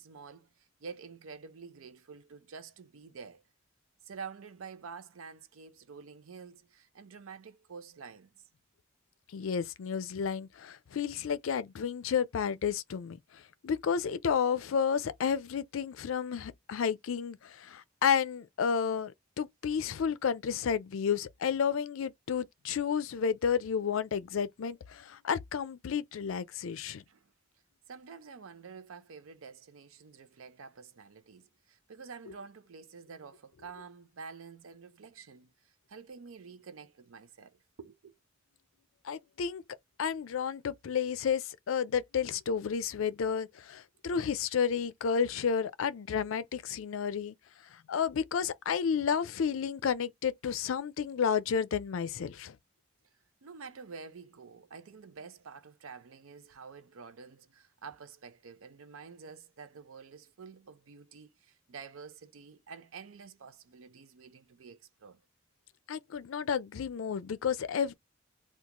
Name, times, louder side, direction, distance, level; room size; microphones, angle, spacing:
voice 1, 0.0-3.4 4.0-8.4 27.1-27.3 27.9-38.2 53.4-65.2, right 5 dB, 80° right, 0.5 m, -49 dB
voice 2, 9.3-27.0 39.0-39.6 40.0-47.3 47.9-52.6 65.9-67.9, left 7 dB, 75° left, 0.4 m, -31 dB
2.9 x 2.4 x 3.7 m
head